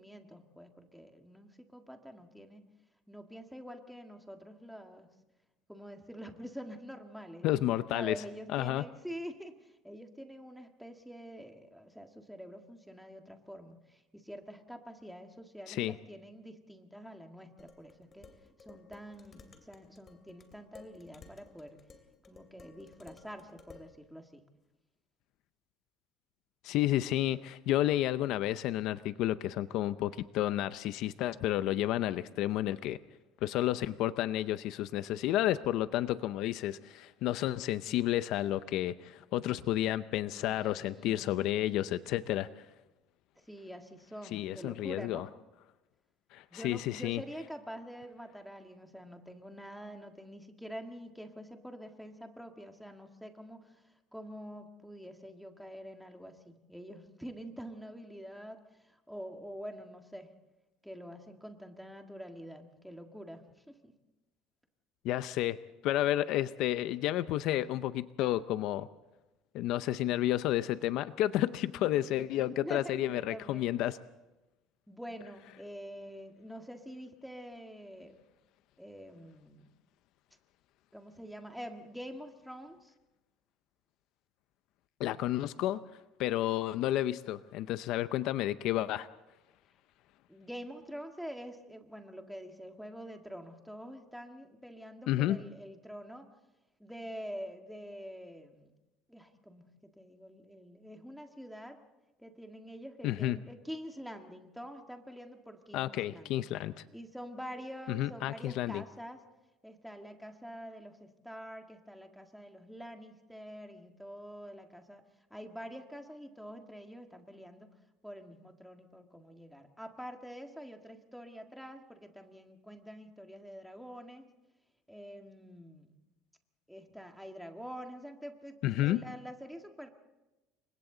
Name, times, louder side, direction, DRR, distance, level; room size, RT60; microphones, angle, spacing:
voice 1, 0.0-2.7 3.1-5.1 5.7-7.5 7.9-18.3 18.7-21.8 22.3-24.4 40.2-41.6 43.5-45.3 46.5-53.8 54.1-60.3 60.8-63.9 71.8-73.7 74.9-78.2 78.8-79.7 80.9-82.9 90.3-96.3 96.8-98.7 99.1-99.7 100.0-101.8 102.2-106.5 106.9-109.2 109.6-115.0 115.3-117.7 118.0-124.3 124.9-125.9 126.7-129.9, equal, ahead, 4 dB, 1.8 m, -46 dB
voice 2, 7.4-8.2 8.5-8.8 15.7-15.9 26.6-33.0 33.4-42.5 44.3-45.3 46.3-47.2 65.0-68.9 69.5-74.0 85.0-85.8 86.2-89.1 95.1-95.4 103.0-103.4 105.7-106.8 107.9-108.8 128.6-129.0, left 13 dB, 60° left, 14 dB, 0.6 m, -31 dB
Dishes pots and pans, 17.6-23.9, left 4 dB, 25° left, 2.7 m, -56 dB
29.0 x 24.0 x 3.9 m, 1.1 s
cardioid pair, 155°, 0 cm